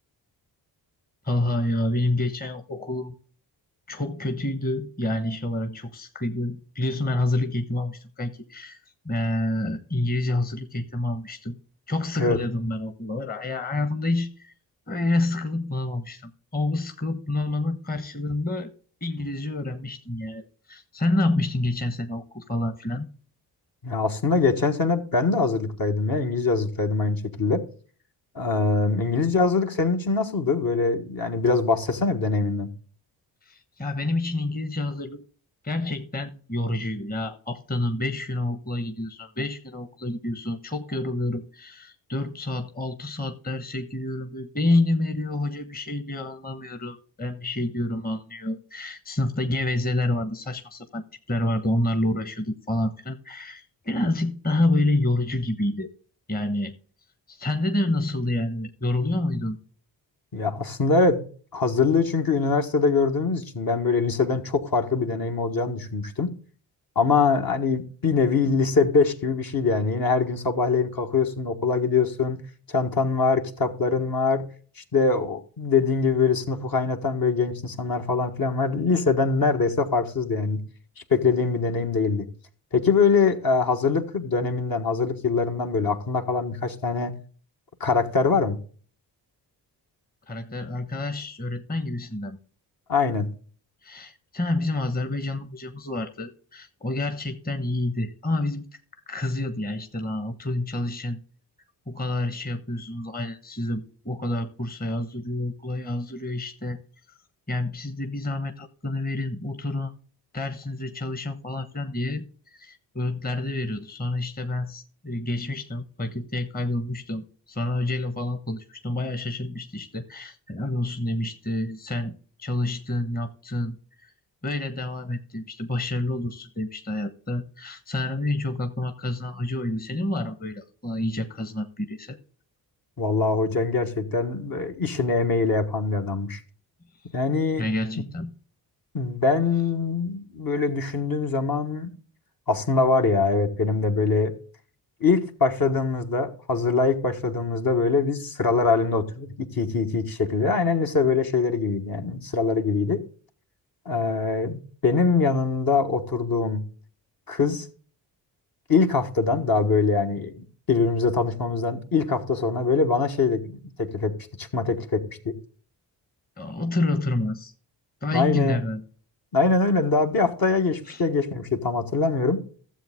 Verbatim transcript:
Aha ya benim geçen okulum çok kötüydü. Yani iş olarak çok sıkıydı. Biliyorsun ben hazırlık eğitimi almıştım kanki. Ee, İngilizce hazırlık eğitimi almıştım. Çok Evet. sıkılıyordum ben okulda. Var ya, hayatımda hiç öyle sıkılıp bunalmamıştım. Ama bu sıkılıp bunalmanın karşılığında İngilizce öğrenmiştim yani. Sen ne yapmıştın geçen sene okul falan filan? Ya aslında geçen sene ben de hazırlıktaydım ya. İngilizce hazırlıktaydım aynı şekilde. Ee, İngilizce hazırlık senin için nasıldı? Böyle yani biraz bahsetsene bir deneyiminden. Ya benim için İngilizce hazırlık gerçekten yorucuydu ya. Haftanın beş günü okula gidiyorsun, beş günü okula gidiyorsun. Çok yoruluyorum. Dört saat, altı saat derse giriyorum. Böyle beynim eriyor, hoca bir şey diyor anlamıyorum. Ben bir şey diyorum anlıyor. Sınıfta gevezeler vardı, saçma sapan tipler vardı. Onlarla uğraşıyorduk falan filan. Birazcık daha böyle yorucu gibiydi. Yani sende de nasıldı yani? Yoruluyor muydun? Ya aslında evet, hazırlığı çünkü üniversitede gördüğümüz için ben böyle liseden çok farklı bir deneyim olacağını düşünmüştüm. Ama hani bir nevi lise beş gibi bir şeydi yani. Yine her gün sabahleyin kalkıyorsun, okula gidiyorsun, çantan var, kitapların var. İşte o dediğin gibi böyle sınıfı kaynatan böyle genç insanlar falan filan var. Liseden neredeyse farksızdı yani. Hiç beklediğim bir deneyim değildi. Peki böyle e, hazırlık döneminden, hazırlık yıllarından böyle aklında kalan birkaç tane karakter var mı? Karakter, arkadaş, öğretmen gibisinden. Aynen. Bir tane bizim Azerbaycanlı hocamız vardı. O gerçekten iyiydi. Ama biz bir tık kızıyordu ya işte lan oturun çalışın. Bu kadar şey yapıyorsunuz. Aynen sizi o kadar kursa yazdırıyor, okula yazdırıyor işte. Yani siz de bir zahmet hakkını verin, oturun, dersinize çalışın falan filan diye öğütlerde veriyordu. Sonra işte ben e, geçmiştim, fakülteye kaydolmuştum. Sonra hocayla falan konuşmuştum. Bayağı şaşırmıştı işte. Helal olsun demişti. Sen çalıştın, yaptın. Böyle devam et demişti. Başarılı olursun demişti hayatta. Sanırım en çok aklıma kazınan hoca oydu. Senin var mı böyle aklına iyice kazınan birisi? Vallahi hocan gerçekten e, işini emeğiyle yapan bir adammış. Yani Ve gerçekten. ben böyle düşündüğüm zaman aslında var ya, evet, benim de böyle ilk başladığımızda, hazırlığa ilk başladığımızda böyle biz sıralar halinde oturuyorduk. iki iki iki iki şekilde. Aynen lise böyle şeyleri gibiydi yani, sıraları gibiydi. Ee, benim yanında oturduğum kız ilk haftadan daha böyle yani birbirimize tanışmamızdan ilk hafta sonra böyle bana şey de teklif etmişti. Çıkma teklif etmişti. Ya, otur oturmaz. Daha ilk Aynen. günlerden. Aynen öyle. Daha bir haftaya geçmişti ya geçmemişti tam hatırlamıyorum.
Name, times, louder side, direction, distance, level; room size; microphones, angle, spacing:
voice 1, 1.2-3.1 3.9-8.8 9.0-11.6 11.9-14.5 14.9-18.7 19.0-23.1 33.5-35.2 35.6-55.9 56.3-56.7 57.3-59.6 90.3-92.4 93.8-98.6 99.1-101.2 101.9-106.8 107.5-109.9 110.3-124.1 124.4-132.2 137.6-138.3 166.4-167.5 168.0-168.8 170.9-171.0, left 1 dB, 20° left, 1.2 m, -28 dB
voice 2, 23.8-27.6 28.3-32.7 60.3-61.3 61.5-66.3 66.9-72.4 72.7-74.4 74.9-80.6 81.1-82.2 82.7-87.1 87.8-88.6 92.9-93.2 133.0-136.4 137.1-137.7 138.9-141.9 142.5-144.3 145.0-153.0 153.8-156.6 157.3-157.7 158.7-164.1 164.4-165.3 168.1-168.6 169.3-172.4, left 4 dB, 50° left, 1.6 m, -23 dB
13.0 x 7.4 x 3.6 m
supercardioid pair, 50°, 46 cm